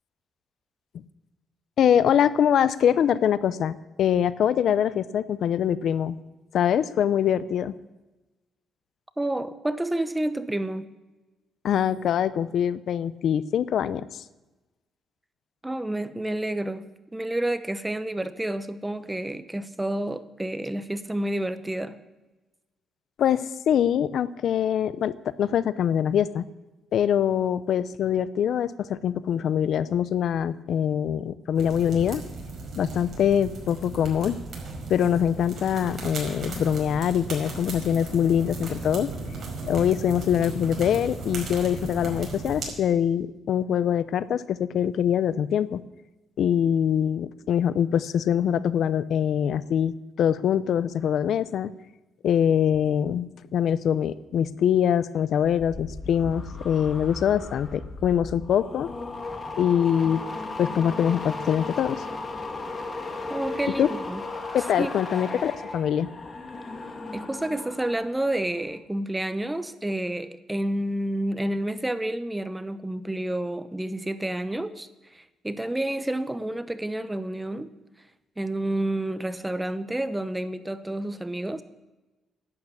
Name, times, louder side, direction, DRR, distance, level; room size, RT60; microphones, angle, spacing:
voice 1, 1.8-6.1 6.5-7.7 11.6-14.2 23.2-26.5 26.9-32.2 32.8-34.4 34.9-39.1 39.7-45.8 46.4-51.7 52.2-58.9 59.6-60.2 60.6-62.0 63.8-63.9 64.5-66.1, left 9 dB, 70° left, 16 dB, 0.5 m, -24 dB
voice 2, 9.2-10.9 15.6-22.0 63.3-64.2 64.8-64.9 67.1-77.7 78.4-81.6, right 1 dB, 10° right, 12 dB, 0.8 m, -29 dB
sound 1, 31.6-42.7, right 3 dB, 55° right, 5.2 m, -36 dB
sound 2, 55.4-68.1 68.4-68.8, left 2 dB, 35° left, 2.1 m, -36 dB
11.5 x 8.6 x 8.3 m, 1.1 s
cardioid pair, 90°, 0 cm